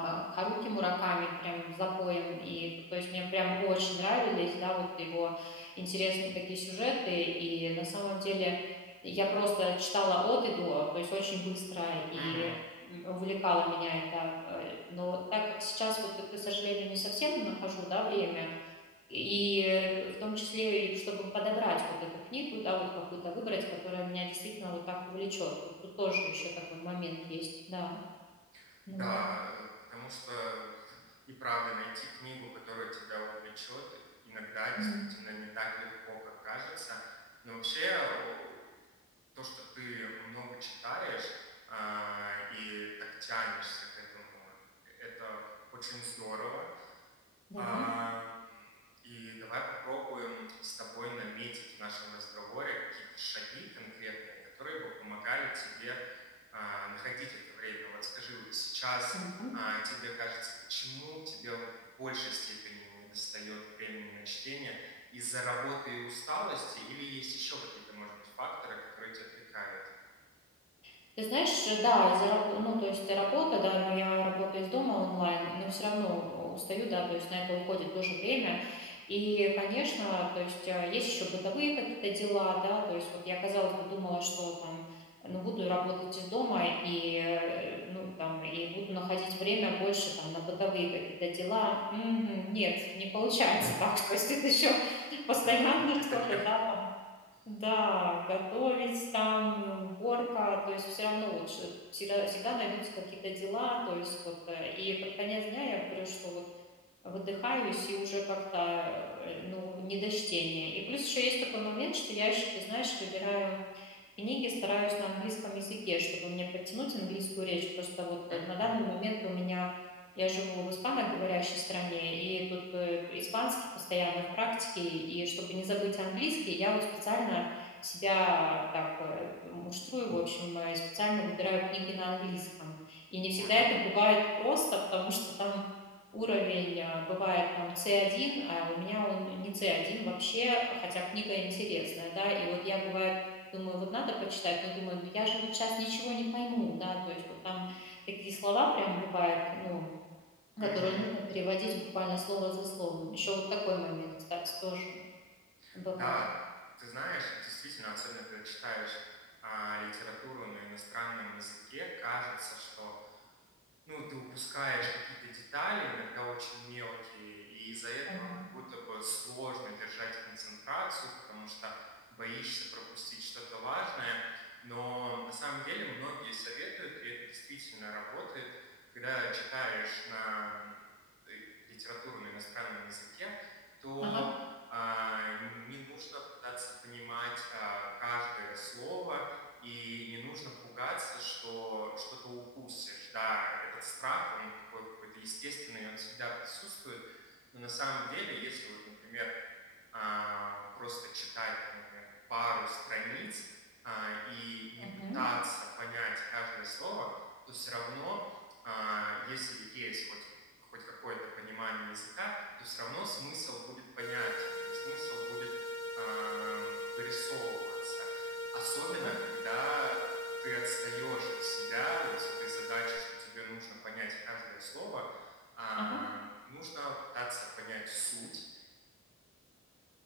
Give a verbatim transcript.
а, Харуки Мураками прям запоем. И, то есть мне прям очень нравились, да, вот его интересные такие сюжеты. И на самом деле я просто читала от и до, то есть очень быстро, и Мгм. м, увлекало меня это. э, Но так как сейчас, вот, к сожалению, не совсем нахожу, да, время, и в том числе, и чтобы подобрать вот эту книгу, да, вот какую-то выбрать, которая меня действительно вот так увлечет. Вот тут тоже еще такой момент есть, да. Ну, Да, э, потому что и правда найти книгу, которая тебя увлечет, иногда мгм. действительно не так легко, как кажется. Но вообще о, то, что ты много читаешь а, и так тянешься к этому, это очень здорово. Да. А, и давай попробуем с тобой наметить в нашем разговоре какие-то шаги конкретные, которые бы помогали тебе а, находить это время. Вот скажи, вот сейчас Мгм. а, тебе кажется, почему тебе в большей степени не достает времени на чтение? Из-за работы и усталости или есть еще какие-то, может быть, факторы, которые тебя отвлекают? Ты знаешь, э, да, из-за рабо ну, то есть работа, да, но я работаю из дома онлайн, но все равно устаю, да, то есть на это уходит тоже время. И, конечно, то есть, э, есть еще бытовые какие-то дела, да, то есть вот я, казалось бы, думала, что там, ну, буду работать из дома и, э, ну, там, и буду находить время больше там на бытовые какие-то дела. Мгм. Нет, не получается так. То есть это еще постоянно Это что-то, да, нелегко. там да, готовить там, уборка, то есть все равно вот ш всегда всегда найдутся какие-то дела, то есть вот, э, и под конец дня я говорю, что вот выдыхаюсь и уже как-то, э, ну, не до чтения. И плюс еще есть такой момент, что я еще, ты знаешь, выбираю книги, стараюсь на английском языке, чтобы мне подтянуть английскую речь. Просто вот, э, на данный момент у меня я живу в испаноговорящей стране, и тут, э, испанский постоянно в практике, и чтобы не забыть английский, я вот специально себя так, э, муштрую, в общем, э, специально выбираю книги на английском. И не всегда Мгм. это бывает просто, потому что там уровень, э, бывает там C один, а у меня он не C один вообще, хотя книга интересная, да. И вот я, бывает, думаю, вот надо почитать, но думаю: "Ну я же вот щас ничего не пойму", да. То есть вот там такие слова прям бывают, ну, которые Мгм. нужно переводить буквально слово за словом. Еще вот такой момент, кстати, тоже бывает. Да, ты знаешь, действительно, особенно когда читаешь а, литературу на иностранном языке, кажется, что ну, ты упускаешь какие-то детали, иногда очень мелкие, и из-за этого как Ага. будто бы сложно держать концентрацию, потому что боишься пропустить что-то важное. Но на самом деле многие советуют, и это действительно работает, когда читаешь на э, литературу на иностранном языке, Ага. то а, не нужно пытаться понимать а, каждое слово, и не нужно пугаться, что что-то упустишь. Да, этот страх, он такой какой-то естественный, он всегда присутствует, но на самом деле, если вот, например, а, просто читать, например, пару страниц а, и не Мгм. пытаться понять каждое слово, то все равно, а, если есть хоть, хоть какое-то понимание языка, то все равно смысл будет понятен, и смысл будет а, вырисовываться. Особенно, Так. когда ты отстаешь от себя вот с этой задачей, что тебе нужно понять каждое слово, Ага. а, нужно пытаться понять суть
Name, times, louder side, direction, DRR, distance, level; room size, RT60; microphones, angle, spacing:
voice 1, 0.0-8.5 9.0-12.5 12.8-16.0 16.3-18.5 19.1-21.8 22.3-22.8 23.2-25.5 26.0-26.4 26.7-28.0 28.9-29.2 34.8-35.0 47.5-47.9 59.1-59.5 70.8-96.8 97.5-106.4 107.0-116.5 116.7-119.7 120.2-135.6 136.1-143.1 143.5-148.0 148.2-149.9 150.6-155.0 155.7-156.2 168.1-168.4 184.0-184.2 204.8-205.2 219.0-219.1 225.8-226.0, left 1 dB, 30° left, -2 dB, 0.5 m, -33 dB
voice 2, 12.1-12.5 28.5-31.0 31.4-34.9 35.2-38.7 39.4-39.5 39.7-41.3 41.7-42.9 43.2-44.5 45.0-45.4 45.8-47.0 47.6-48.7 49.0-56.2 56.5-59.2 59.5-61.7 62.0-67.6 67.9-69.8 93.6-93.8 95.4-95.6 96.1-96.7 118.3-118.8 133.4-133.7 150.6-151.0 155.6-156.3 156.8-159.0 159.4-163.2 163.9-171.9 172.2-180.7 181.3-183.5 183.8-184.3 184.7-199.3 199.9-202.0 202.3-203.4 203.8-204.9 205.1-207.1 207.5-208.2 208.6-210.2 210.7-212.3 212.6-215.5 216.0-220.0 220.4-228.6, right 1 dB, 70° right, -2 dB, 0.6 m, -40 dB
sound 1, 214.0-223.0, left 1 dB, 60° left, 1.0 m, -40 dB
5.5 x 2.0 x 2.7 m, 1.3 s
head